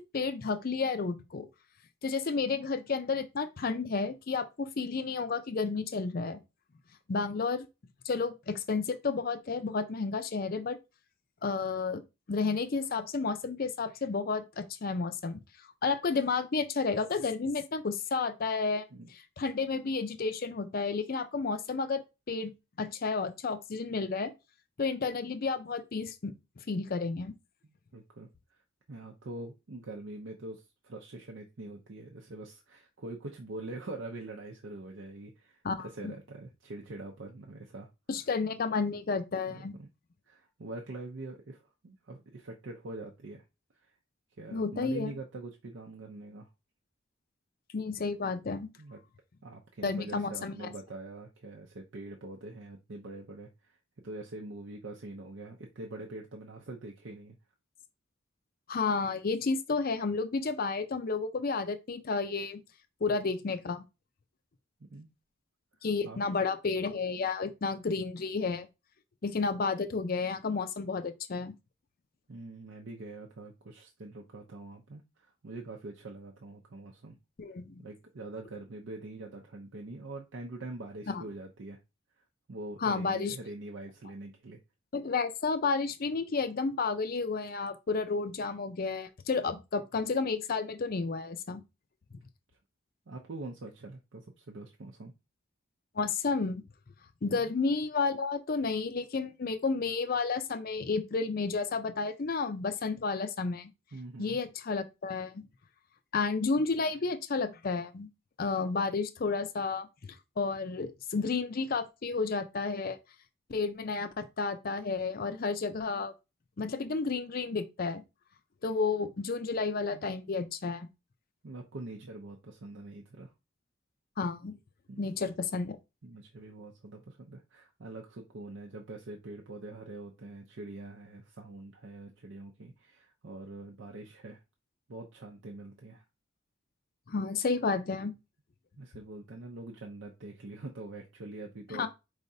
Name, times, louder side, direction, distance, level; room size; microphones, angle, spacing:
voice 1, 0.1-1.5 2.0-6.4 7.1-7.7 8.1-10.8 11.4-12.0 12.3-15.4 15.8-18.9 19.4-22.0 22.3-22.5 22.8-24.3 24.8-26.3 26.7-27.3 35.6-35.9 38.1-39.7 44.5-45.1 47.7-48.7 49.8-50.7 58.7-62.6 63.0-63.8 65.8-68.7 69.2-71.5 77.4-77.8 81.1-81.2 82.8-83.3 84.9-91.6 96.0-96.6 97.2-103.7 104.2-105.3 106.1-108.1 108.4-109.9 110.4-113.0 113.5-116.1 116.6-118.0 118.6-120.9 124.2-124.5 125.0-125.8 137.1-138.1 141.7-141.9, left 4 dB, 45° left, 0.5 m, -31 dB
voice 2, 27.9-28.6 28.9-37.9 39.5-39.9 40.2-43.4 43.8-43.9 44.4-46.5 48.8-49.0 49.4-53.8 54.0-57.4 64.8-65.1 66.0-66.2 72.3-77.2 77.8-81.8 82.5-84.6 93.1-95.1 97.3-97.5 103.9-104.4 106.5-106.6 119.9-120.1 121.4-123.3 124.9-125.1 126.0-134.4 134.9-136.0 138.8-141.9, right 2 dB, 65° right, 0.6 m, -44 dB
4.8 x 3.2 x 2.7 m
head